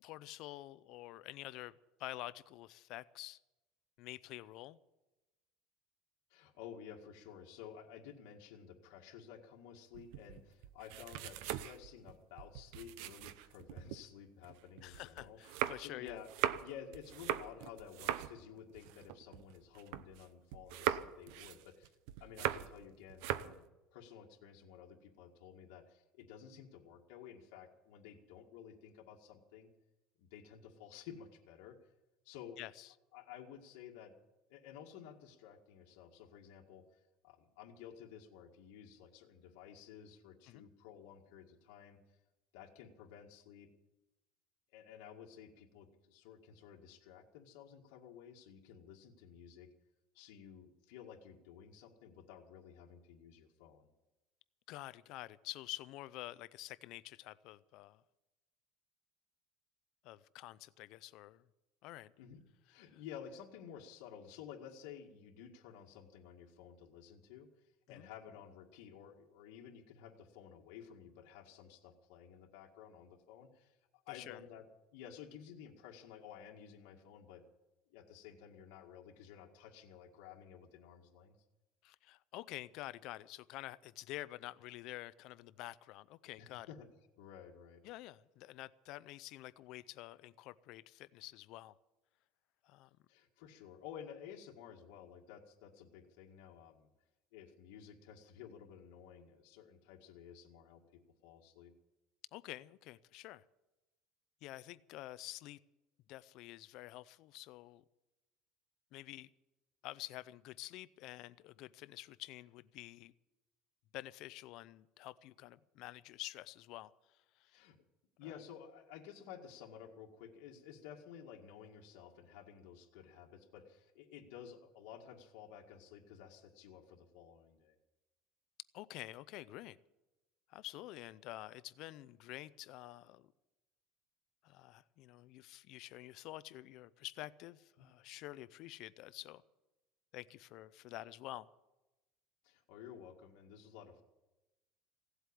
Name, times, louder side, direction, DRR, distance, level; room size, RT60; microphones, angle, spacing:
voice 1, 0.0-3.4 4.0-4.8 14.8-16.2 32.6-32.9 40.5-40.6 54.7-58.0 60.0-61.4 61.8-62.1 67.9-68.1 74.1-74.4 81.8-86.7 87.8-91.7 92.6-92.9 102.3-103.4 104.4-105.6 106.1-107.8 108.9-109.3 109.8-113.1 113.9-116.9 117.4-117.6 118.2-118.4 128.7-129.8 130.5-133.3 134.4-139.4 140.1-141.5, left 17 dB, 50° left, 18 dB, 0.5 m, -48 dB
voice 2, 6.3-15.4 15.8-16.3 16.6-21.9 22.2-23.6 23.9-29.7 30.2-31.8 32.2-32.6 33.1-34.1 34.5-36.9 37.2-42.0 42.5-43.7 44.7-49.7 50.1-53.9 62.2-73.8 74.1-74.7 74.9-77.4 77.9-81.4 86.4-86.9 87.2-87.8 93.1-96.9 97.3-100.8 101.2-101.7 117.5-117.8 118.2-127.8 137.8-137.9 142.4-144.0, left 8 dB, 75° left, 0 dB, 1.9 m, -53 dB
sound 1, 9.9-14.0 14.4-20.2 20.5-22.8 23.1-23.6, right 12 dB, 75° right, 0.7 m, -40 dB
16.5 x 8.0 x 9.9 m, 1.0 s
cardioid pair, 165°, 0 cm